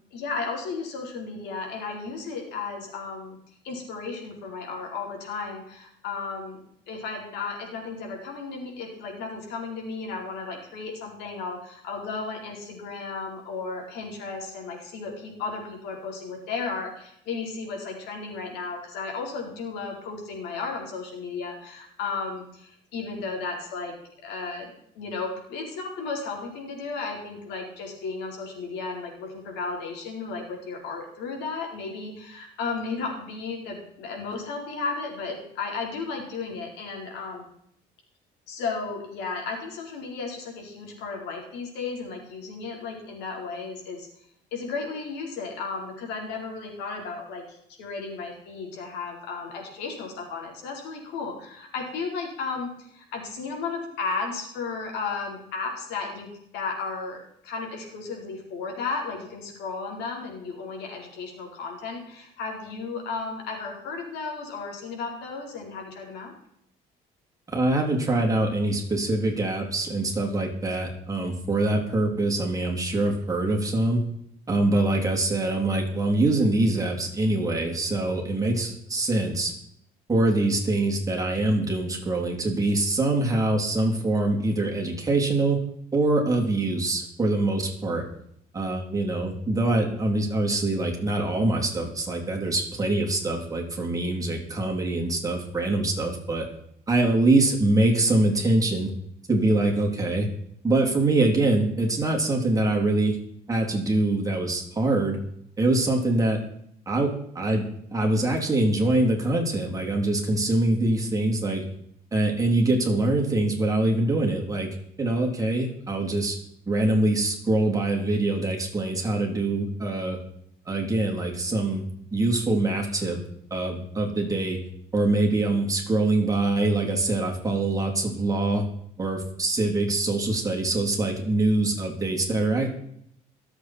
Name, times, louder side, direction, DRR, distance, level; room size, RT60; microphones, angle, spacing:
voice 1, 0.1-3.4 3.6-6.6 6.9-23.9 24.2-24.7 24.9-37.5 38.5-44.1 44.5-66.3, left 4 dB, 90° left, 1 dB, 4.6 m, -34 dB
voice 2, 67.5-74.0 74.5-79.5 80.1-85.6 85.9-88.1 88.5-96.5 96.9-98.9 99.3-100.3 100.6-103.2 103.5-105.2 105.6-106.4 106.9-111.6 112.1-114.7 115.0-116.4 116.7-120.2 120.7-121.8 122.1-123.2 123.5-124.6 124.9-128.7 129.0-132.7, right 2 dB, 20° right, 0 dB, 3.6 m, -24 dB
23.5 x 8.1 x 4.6 m, 0.70 s
cardioid pair, 110°, 17 cm